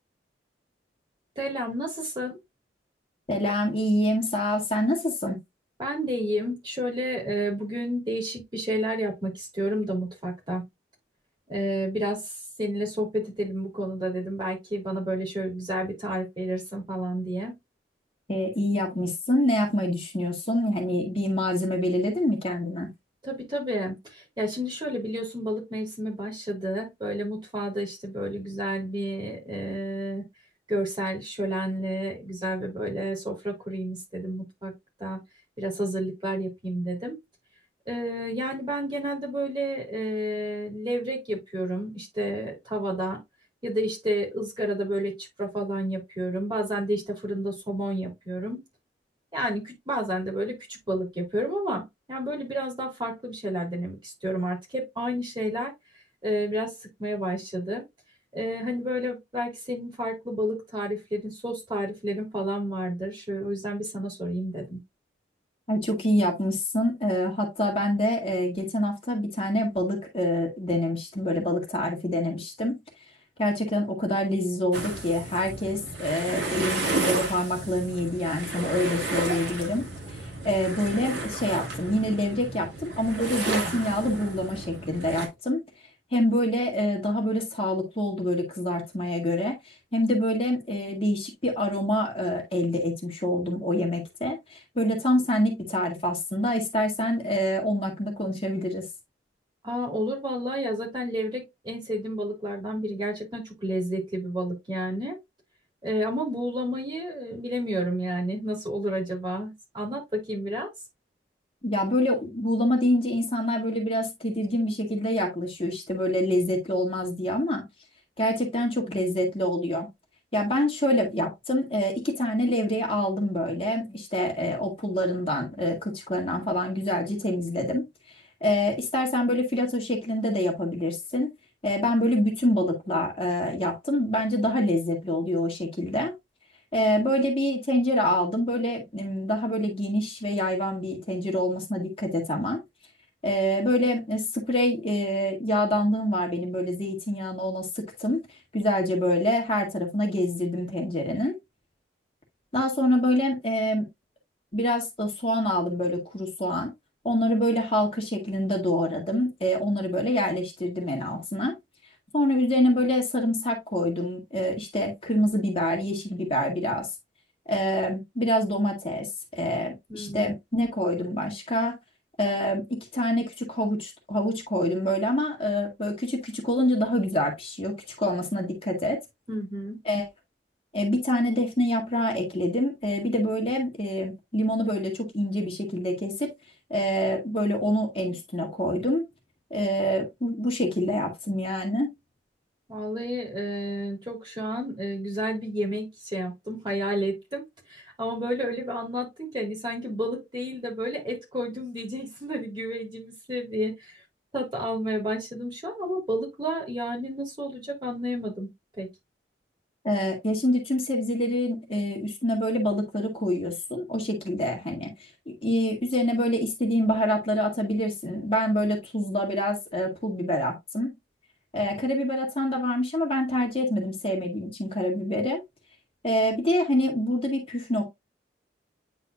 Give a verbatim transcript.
Selam, nasılsın? Selam, iyiyim, sağ ol. Sen nasılsın? Ben de iyiyim. Şöyle e, bugün değişik bir şeyler yapmak istiyorum da mutfakta. E, biraz seninle sohbet edelim bu konuda dedim. Belki bana böyle şöyle güzel bir tarif verirsin falan diye. Ee, iyi yapmışsın. Ne yapmayı düşünüyorsun? Hani bir malzeme belirledin mi kendine? Tabii tabii. Ya şimdi şöyle biliyorsun balık mevsimi başladı. Böyle mutfağa da işte böyle güzel bir e, görsel şölenle güzel bir böyle sofra kurayım istedim mutfakta. Biraz hazırlıklar yapayım dedim. Ee, yani ben genelde böyle e, levrek yapıyorum işte tavada ya da işte ızgarada böyle çipra falan yapıyorum. Bazen de işte fırında somon yapıyorum. Yani kü- bazen de böyle küçük balık yapıyorum ama yani böyle biraz daha farklı bir şeyler denemek istiyorum artık. Hep aynı şeyler e, biraz sıkmaya başladı. E, hani böyle belki senin farklı balık tariflerin, sos tariflerin falan vardır. Şöyle, o yüzden bir sana sorayım dedim. Ay, çok iyi yapmışsın. Ee, hatta ben de e, geçen hafta bir tane balık e, denemiştim. Böyle balık tarifi denemiştim. Gerçekten o kadar leziz oldu ki herkes e, elini böyle parmaklarını yedi yani sana öyle söyleyebilirim. Ee, böyle şey yaptım. Yine levrek yaptım ama böyle zeytinyağlı buğulama şeklinde yaptım. Hem böyle e, daha böyle sağlıklı oldu böyle kızartmaya göre. Hem de böyle e, değişik bir aroma e, elde etmiş oldum o yemekte. Böyle tam senlik bir tarif aslında. İstersen e, onun hakkında konuşabiliriz. Aa, olur vallahi ya zaten levrek en sevdiğim balıklardan biri. Gerçekten çok lezzetli bir balık yani. Ee, ama buğulamayı e, bilemiyorum yani. Nasıl olur acaba? Anlat bakayım biraz. Ya böyle buğulama deyince insanlar böyle biraz tedirgin bir şekilde yaklaşıyor işte böyle lezzetli olmaz diye ama gerçekten çok lezzetli oluyor. Ya ben şöyle yaptım. E, iki tane levreyi aldım böyle işte e, o pullarından e, kılçıklarından falan güzelce temizledim. E, istersen böyle filato şeklinde de yapabilirsin. E, ben böyle bütün balıkla e, yaptım. Bence daha lezzetli oluyor o şekilde. Ee, böyle bir tencere aldım. Böyle em, daha böyle geniş ve yayvan bir tencere olmasına dikkat et ama. Ee, böyle e, sprey e, yağdanlığım var benim. Böyle zeytinyağını ona sıktım. Güzelce böyle her tarafına gezdirdim tencerenin. Daha sonra böyle e, biraz da soğan aldım böyle kuru soğan. Onları böyle halka şeklinde doğradım. E, onları böyle yerleştirdim en altına. Sonra üzerine böyle sarımsak koydum. E, işte kırmızı biber, yeşil biber biraz. E, biraz domates. E, Hı hı. işte ne koydum başka? E, iki tane küçük havuç havuç koydum böyle ama e, böyle küçük küçük olunca daha güzel pişiyor. Küçük olmasına dikkat et. Hı hı. E, e, Bir tane defne yaprağı ekledim. E, Bir de böyle e, limonu böyle çok ince bir şekilde kesip e, böyle onu en üstüne koydum. E, Bu bu şekilde yaptım yani. Vallahi e, çok şu an e, güzel bir yemek şey yaptım, hayal ettim. Ama böyle öyle bir anlattın ki hani sanki balık değil de böyle et koydum diyeceksin hani güvecimsi diye tat almaya başladım şu an ama balıkla yani nasıl olacak anlayamadım pek. Ee, ya şimdi tüm sebzelerin e, üstüne böyle balıkları koyuyorsun. O şekilde hani e, üzerine böyle istediğin baharatları atabilirsin. Ben böyle tuzla biraz e, pul biber attım. E, karabiber atan da varmış ama ben tercih etmedim sevmediğim için karabiberi. E, bir de hani burada bir püf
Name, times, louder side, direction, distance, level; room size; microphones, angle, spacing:
voice 1, 1.4-2.4 5.8-10.6 11.5-12.3 12.6-17.5 23.2-30.2 30.7-34.7 35.0-35.2 35.6-37.2 37.9-43.2 43.6-48.6 49.3-51.8 52.1-55.7 56.2-57.8 58.3-64.8 99.6-105.2 105.8-110.7 169.9-170.3 179.3-179.8 192.7-197.4 197.7-204.0 204.3-208.5 208.8-208.9, equal, 25° right, 3.1 m, -30 dB
voice 2, 3.3-5.4 18.3-22.9 65.7-72.8 73.4-79.9 80.4-85.6 86.1-98.8 111.6-117.6 118.2-119.9 120.3-127.8 128.4-131.3 131.6-136.1 136.7-142.6 143.2-148.2 148.5-151.4 152.5-153.9 154.5-156.7 157.0-161.6 162.1-166.9 167.5-169.1 169.3-171.8 172.2-179.0 179.9-180.1 180.7-186.3 186.7-189.0 189.5-191.9 209.8-214.9 215.3-220.9 221.5-225.4 226.0-227.9, left 1 dB, 30° left, 1.9 m, -26 dB
sound 1, 74.7-85.3, right 2 dB, 70° right, 2.6 m, -32 dB
9.6 x 4.0 x 2.5 m
head